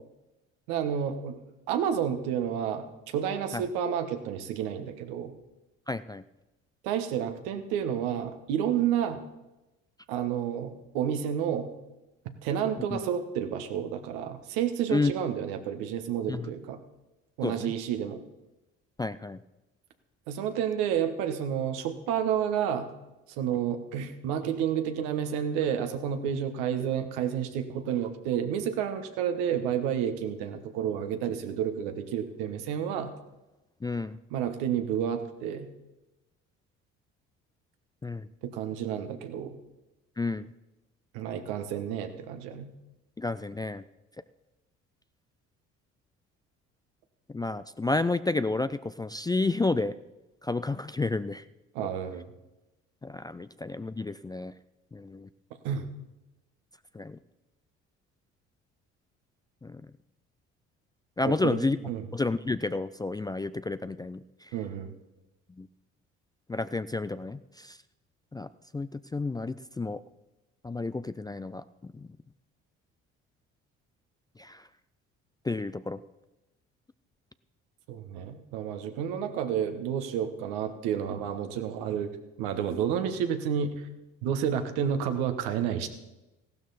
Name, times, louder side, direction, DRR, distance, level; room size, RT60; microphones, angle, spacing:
voice 1, 0.7-1.4 1.7-5.3 6.8-9.2 10.1-11.7 12.4-16.8 17.4-18.2 20.3-22.9 23.4-33.1 34.3-35.7 38.4-39.6 41.1-42.7 51.7-52.3 55.6-55.9 61.3-62.0 64.5-64.9 77.9-82.1 82.4-83.9 84.2-85.9, right 8 dB, 75° right, 7 dB, 1.4 m, -30 dB
voice 2, 5.9-6.2 12.9-13.0 14.9-15.1 16.3-16.5 17.4-17.7 19.0-19.4 33.8-34.2 38.0-38.3 40.2-40.5 43.2-43.8 47.3-49.9 50.4-51.4 51.8-51.9 53.0-54.5 54.9-55.3 56.9-57.2 59.6-59.8 61.2-61.8 62.1-64.5 65.6-65.7 66.5-67.8 68.3-70.0 70.6-72.1 74.4-74.7 75.4-76.0, left 3 dB, 10° left, 14 dB, 0.4 m, -31 dB
15.5 x 12.5 x 4.1 m, 1.0 s
hypercardioid pair, 55°, 37 cm